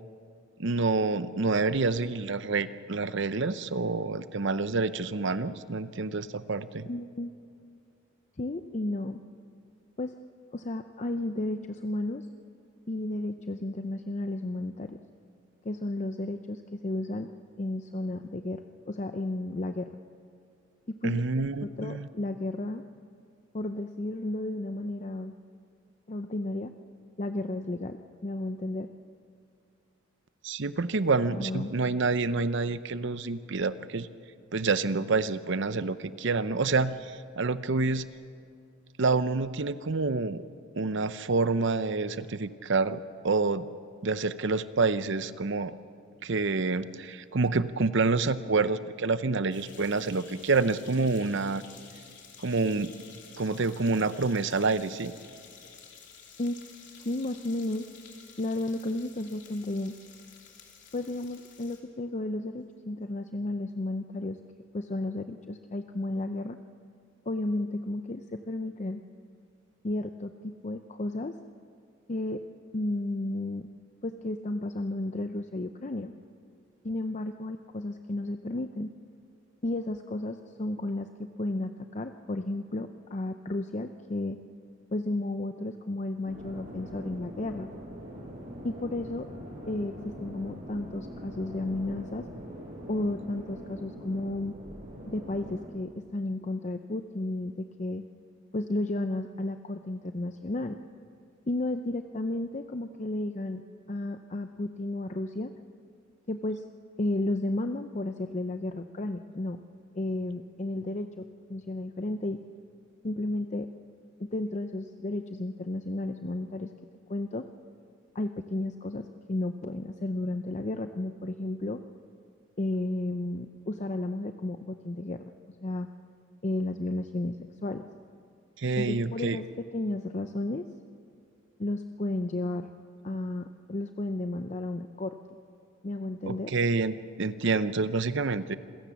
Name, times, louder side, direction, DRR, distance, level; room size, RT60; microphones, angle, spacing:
voice 1, 0.6-6.9 21.0-22.1 30.4-34.1 34.5-38.1 39.0-40.4 40.7-43.7 44.0-45.8 46.2-51.6 52.4-52.9 53.4-55.1 128.6-129.4 136.3-138.6, right 3 dB, 65° right, 13 dB, 0.8 m, -28 dB
voice 2, 6.9-7.3 8.4-9.2 10.0-10.1 10.5-12.3 12.9-15.0 15.6-17.3 17.6-18.6 18.9-19.9 20.9-21.2 21.6-22.8 23.5-25.3 26.1-26.7 27.2-28.0 28.2-28.9 31.3-31.7 56.4-56.6 57.0-57.9 58.4-60.0 60.9-64.4 64.7-66.6 67.3-69.0 69.8-71.3 72.1-72.4 72.7-73.7 74.0-76.1 76.8-78.9 79.6-84.4 84.9-87.7 88.6-89.3 89.7-92.3 92.9-94.6 95.1-98.0 98.5-100.8 101.5-105.5 106.3-106.6 107.0-109.6 109.9-112.4 113.0-113.7 114.2-116.7 117.1-117.4 118.1-121.8 122.6-125.2 125.6-125.9 126.4-127.4 127.6-127.8 128.8-129.5 129.7-130.7 131.6-132.7 133.0-135.4 135.8-136.5, left 2 dB, 35° left, 8 dB, 0.6 m, -33 dB
sound 1, 49.5-61.8, left 6 dB, 60° left, 3.2 m, -52 dB
sound 2, 86.2-95.7, equal, 45° right, 7.1 m, -43 dB
27.0 x 16.5 x 7.1 m, 2.3 s
head